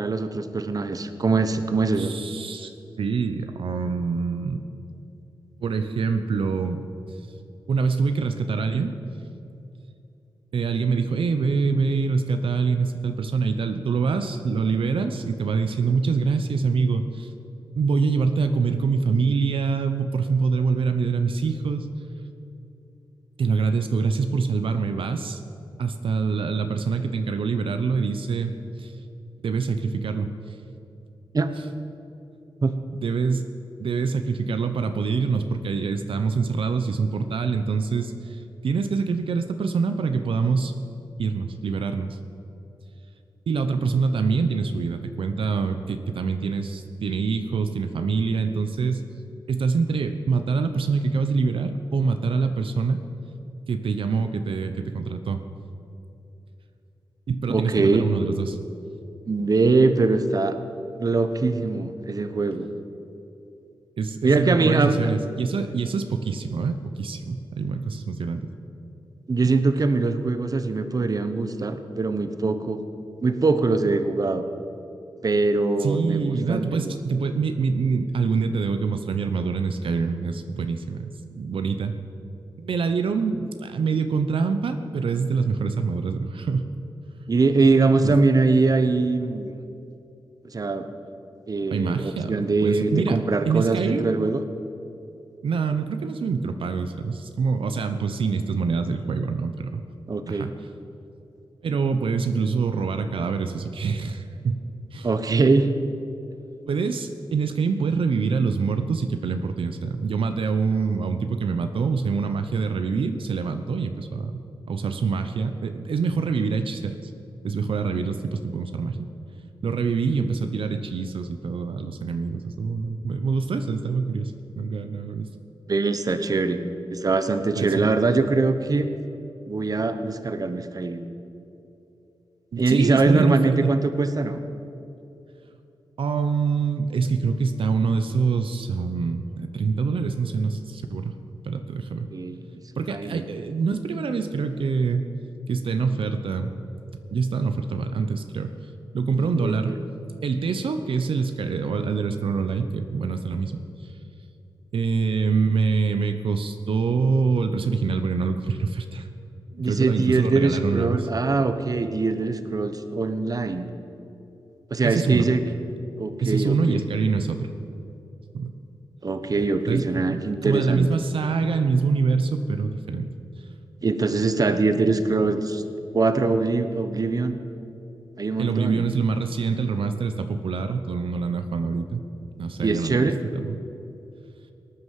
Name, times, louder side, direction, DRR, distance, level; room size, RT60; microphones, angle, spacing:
voice 1, 0.0-2.1 31.3-31.5 32.6-32.7 57.5-58.1 59.3-60.6 61.0-62.7 64.2-65.0 69.3-72.8 73.2-74.4 75.2-76.9 87.3-89.6 90.4-90.9 91.5-94.4 100.1-100.5 105.0-105.7 125.7-126.6 126.9-128.9 129.5-131.1 132.6-134.4 142.1-142.4 142.9-143.3 149.2-149.5 159.6-163.7 164.7-165.4 166.0-166.8 169.0-170.9 173.8-175.6 175.9-177.4 178.2-178.9 182.6-183.2, right 3 dB, 45° right, 9 dB, 1.0 m, -22 dB
voice 2, 2.0-4.6 5.6-6.8 7.7-8.9 10.5-17.3 17.7-21.9 23.4-25.4 25.8-28.9 29.4-30.6 33.0-33.5 33.8-40.7 41.2-42.2 43.5-49.0 49.5-53.0 53.7-55.4 57.3-58.6 64.0-68.5 69.4-69.5 75.8-82.0 82.6-86.7 88.0-88.1 91.7-93.2 93.5-94.1 95.4-99.8 100.3-100.5 101.6-104.6 104.9-105.1 106.7-114.4 114.7-117.1 117.4-119.1 119.6-125.3 127.5-127.9 132.5-133.8 136.0-141.1 141.4-142.1 142.8-145.1 145.5-146.5 147.1-148.5 148.9-149.8 150.2-153.5 153.8-153.9 154.7-159.1 159.5-161.1 164.8-165.3 166.2-167.5 168.3-168.5 169.7-173.1 178.4-182.0 182.4-183.6, right 5 dB, 80° right, 8 dB, 0.8 m, -25 dB
18.5 x 9.7 x 7.5 m, 2.8 s
wide cardioid pair, 95°, 9 cm